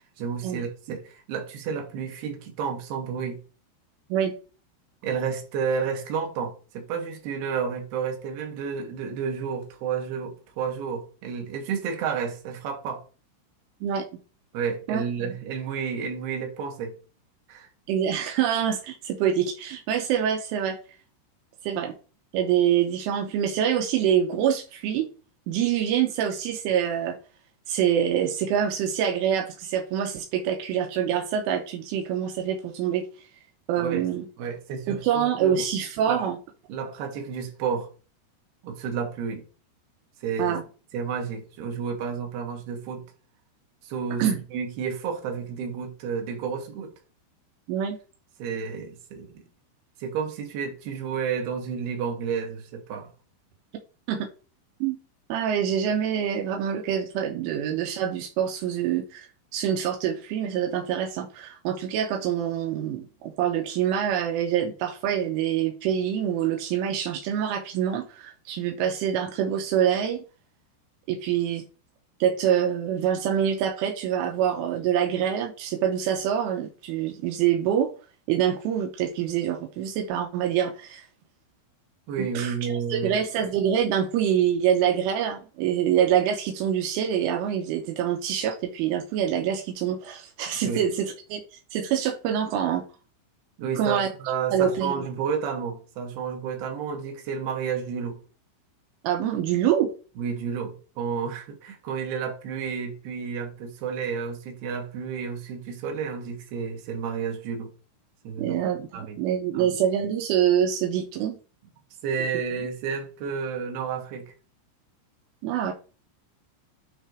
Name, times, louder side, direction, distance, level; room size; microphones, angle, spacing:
voice 1, 0.2-3.4 5.0-13.0 14.5-16.9 17.5-17.7 33.8-34.1 34.4-35.6 36.1-36.2 36.7-37.9 38.6-39.5 40.2-40.6 40.9-43.1 43.8-46.9 48.4-49.4 50.0-53.1 82.1-83.2 90.6-90.8 93.6-98.2 100.2-107.7 108.2-108.6 108.9-109.2 109.5-109.7 112.0-114.3, right 6 dB, 60° right, 3.2 m, -31 dB
voice 2, 14.9-15.3 17.9-20.8 21.6-22.0 22.3-25.1 25.5-27.2 27.7-33.1 33.7-34.3 34.9-36.4 40.4-40.6 44.2-44.4 47.7-48.0 54.1-54.3 54.8-55.0 55.3-59.3 59.5-70.2 71.1-71.6 72.2-77.9 78.3-81.1 82.2-91.4 91.7-92.8 93.8-94.1 94.5-95.1 99.0-99.9 108.4-111.4 115.4-115.7, right 9 dB, 85° right, 3.3 m, -25 dB
9.4 x 3.3 x 4.8 m
omnidirectional pair, 5.8 m